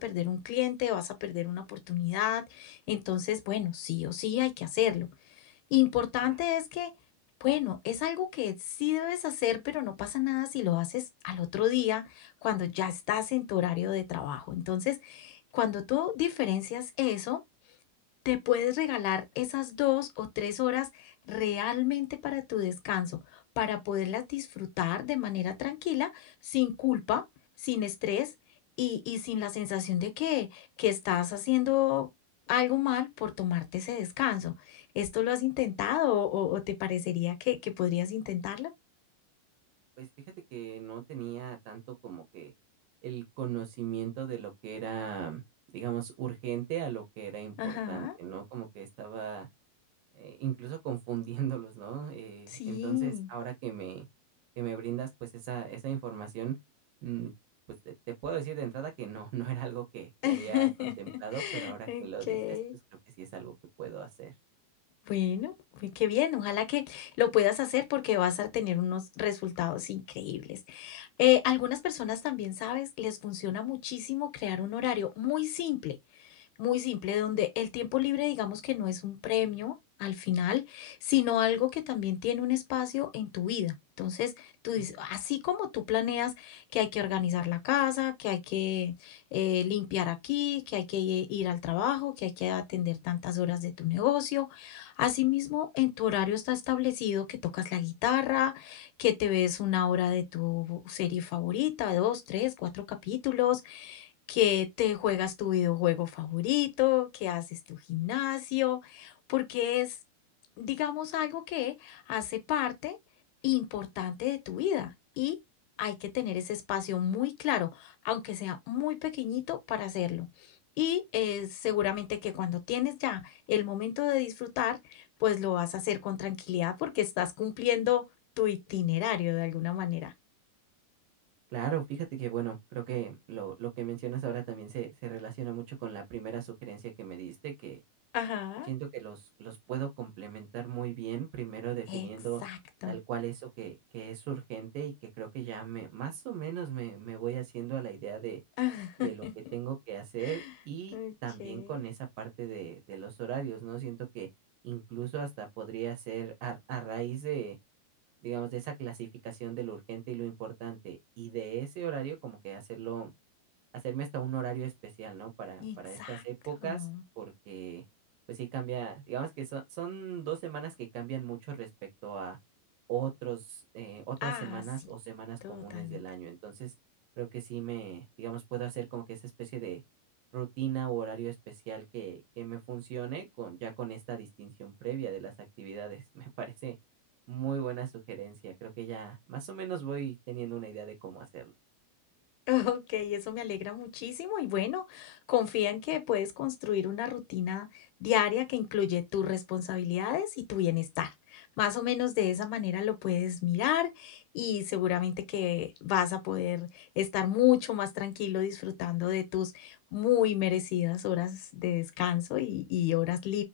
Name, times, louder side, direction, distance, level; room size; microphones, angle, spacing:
voice 1, 0.0-5.1 5.7-6.9 7.4-17.4 18.3-23.2 23.6-27.2 27.6-28.3 28.8-32.1 32.5-38.7 47.6-48.1 52.6-53.3 60.2-62.7 65.1-76.0 76.6-109.9 110.6-113.0 113.4-115.4 115.8-120.3 120.8-128.0 128.4-130.1 138.1-138.7 141.9-142.1 142.4-142.9 148.6-149.3 150.2-150.5 150.9-151.1 151.4-151.8 165.6-166.2 166.6-167.0 174.2-174.6 175.4-176.0 192.5-213.4, left 13 dB, 85° left, 2.9 m, -30 dB
voice 2, 40.5-42.5 43.0-45.4 45.7-49.5 50.1-54.1 54.6-56.6 57.0-57.3 57.9-58.0 58.2-62.6 63.2-64.3 84.8-84.9 131.5-137.8 138.7-142.4 142.9-148.4 149.0-149.3 149.5-154.3 154.6-157.6 158.2-163.1 163.8-166.9 167.2-167.8 168.3-171.7 172.0-172.4 172.9-176.7 177.2-179.8 180.3-186.8 187.3-191.5, right 10 dB, 70° right, 2.6 m, -38 dB
6.1 x 2.9 x 2.7 m
omnidirectional pair, 4.5 m